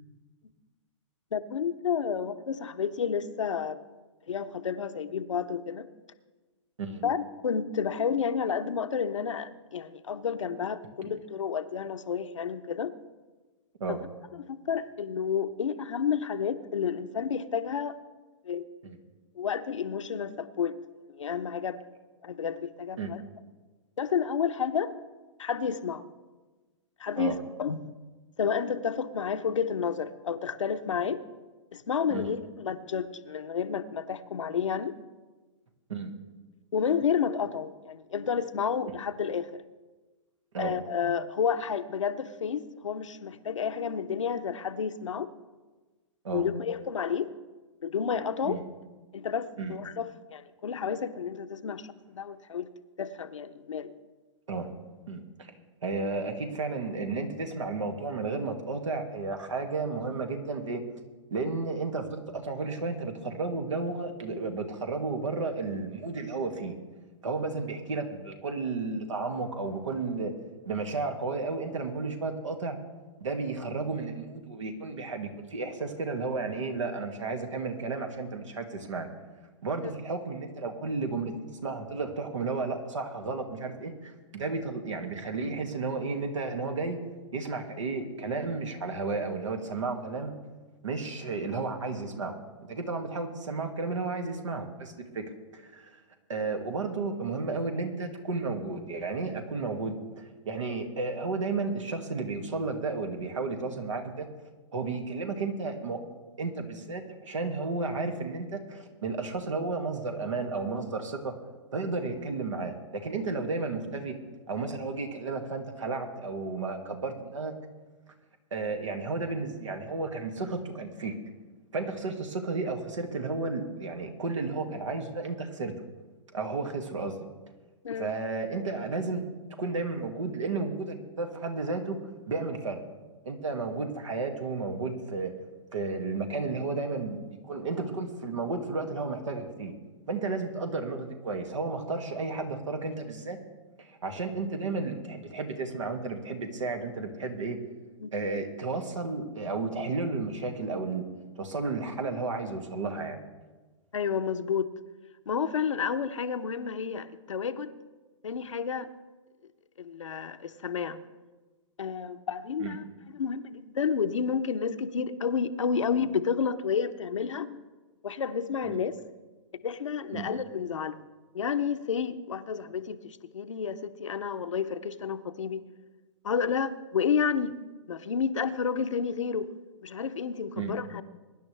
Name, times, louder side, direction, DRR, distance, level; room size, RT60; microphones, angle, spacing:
voice 1, 1.3-3.8 4.3-5.9 7.0-12.9 13.9-14.0 14.4-18.0 18.4-18.6 19.4-20.8 21.1-21.8 22.2-23.2 24.0-25.0 25.4-26.0 27.0-27.8 28.4-31.2 31.7-35.0 36.7-39.5 40.6-45.3 46.3-47.3 47.8-48.6 49.1-52.7 53.0-53.9 79.8-79.9 127.8-128.1 148.0-148.1 153.9-154.7 155.3-157.7 158.2-158.9 159.8-161.0 161.8-162.9 163.1-167.6 168.0-168.9 169.6-171.0 171.3-175.6 176.2-177.5 177.9-179.5 179.8-181.0, left 7 dB, 80° left, 9 dB, 0.8 m, -30 dB
voice 2, 55.1-55.5 55.8-60.8 61.3-66.8 67.2-70.3 70.7-72.8 73.2-79.1 79.6-81.3 81.6-87.0 87.3-90.3 90.8-95.2 95.5-96.0 96.3-104.3 104.7-106.0 106.4-111.3 111.7-114.1 114.5-117.5 118.5-121.1 121.7-125.7 126.3-127.3 128.0-129.2 129.6-132.0 132.3-132.8 133.2-135.3 135.7-137.2 137.5-139.7 140.1-143.4 143.8-147.6 148.1-151.0 151.4-153.2 162.6-162.8 168.6-168.8 170.1-170.3 180.6-180.7, right 3 dB, 75° right, 4 dB, 2.1 m, -33 dB
22.5 x 10.5 x 3.3 m, 1.3 s
hypercardioid pair, 120°, 16 cm